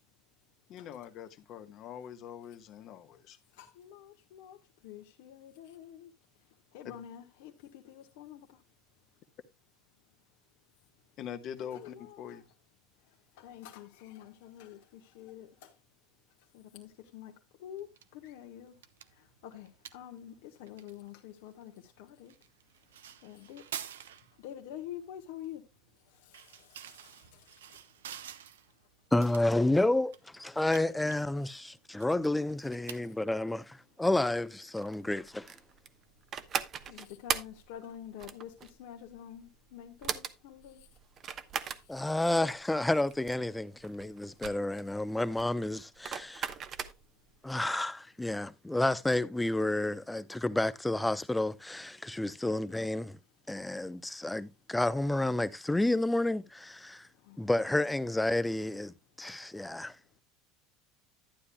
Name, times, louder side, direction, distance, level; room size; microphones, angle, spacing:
voice 1, 0.7-3.4 6.8-7.0 11.2-12.4, left 9 dB, 55° left, 1.3 m, -43 dB
voice 2, 3.5-6.1 6.7-8.6 11.6-12.4 13.0-15.8 16.4-18.8 19.1-22.4 22.8-23.9 24.4-25.6 26.0-27.8 28.3-28.4 32.9-33.0 36.4-36.6 36.9-41.0 41.3-42.0 44.1-44.4 52.4-52.6 57.1-57.5, left 11 dB, 70° left, 1.4 m, -48 dB
sound 1, 17.8-36.1, right 9 dB, 85° right, 0.7 m, -51 dB
voice 3, 29.1-35.5 41.9-46.6 47.4-53.2 53.5-57.1 57.4-60.0, left 1 dB, 10° left, 0.7 m, -30 dB
sound 2, 34.8-47.3, right 8 dB, 45° right, 1.0 m, -38 dB
12.0 x 9.7 x 2.3 m
hypercardioid pair, 80°, 0 cm